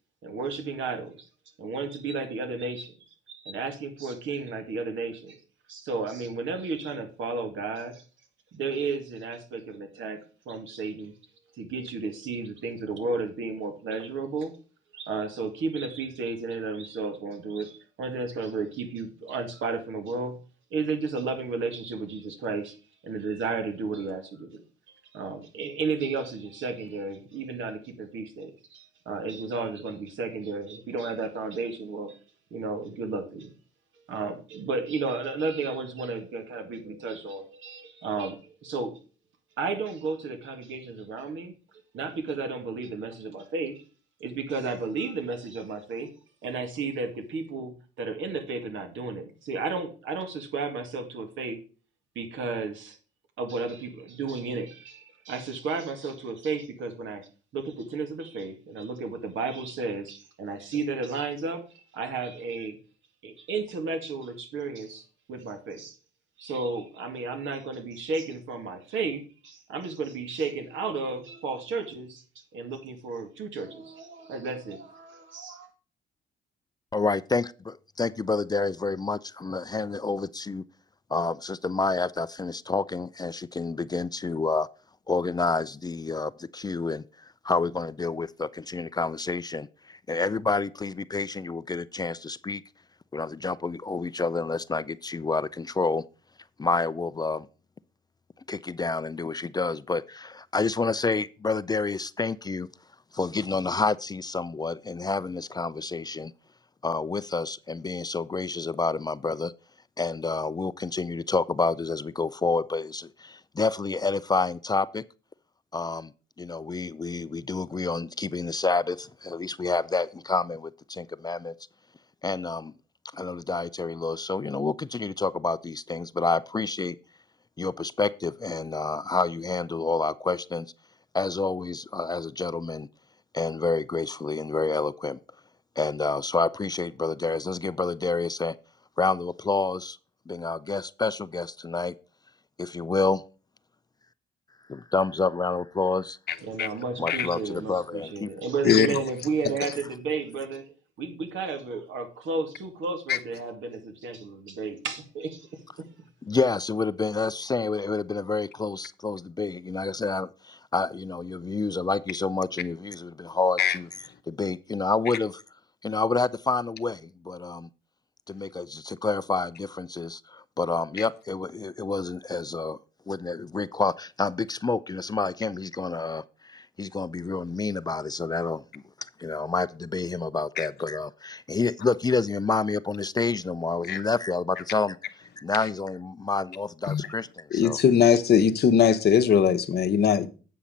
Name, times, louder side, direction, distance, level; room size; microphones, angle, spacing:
voice 1, 0.2-1.3 1.6-2.9 3.3-5.4 5.7-8.0 8.5-10.2 10.5-11.1 11.6-14.5 14.9-20.3 20.7-22.8 23.0-24.6 25.1-32.2 32.5-33.5 34.1-39.0 39.6-41.5 41.9-43.8 44.2-46.1 46.4-47.7 48.0-51.6 52.2-53.0 53.4-57.3 57.5-61.6 61.9-62.8 63.2-66.0 66.4-72.2 72.5-75.7 146.4-150.7 151.0-155.5 155.8-155.9, right 4 dB, 75° right, 2.1 m, -33 dB
voice 2, 76.9-77.5 78.0-80.6 81.1-84.7 85.1-87.0 87.4-92.6 93.1-96.0 96.6-97.5 98.5-102.7 103.1-106.3 106.8-109.5 110.0-115.0 115.7-116.1 116.4-121.5 122.2-122.7 123.1-127.0 127.6-130.7 131.1-132.9 133.3-135.2 135.8-138.6 139.0-140.0 140.3-141.9 142.6-143.2 144.7-146.2 147.0-148.3 156.2-163.9 164.3-165.4 165.8-167.7 168.3-172.8 173.1-178.8 179.2-187.8, left 3 dB, 20° left, 0.4 m, -28 dB
voice 3, 148.6-149.0 149.6-149.7 153.1-153.2 163.6-163.8 180.6-180.7 183.9-184.0 186.9-187.0 187.5-190.3, left 8 dB, 55° left, 0.9 m, -20 dB
8.4 x 5.8 x 5.1 m
cardioid pair, 90°, 20 cm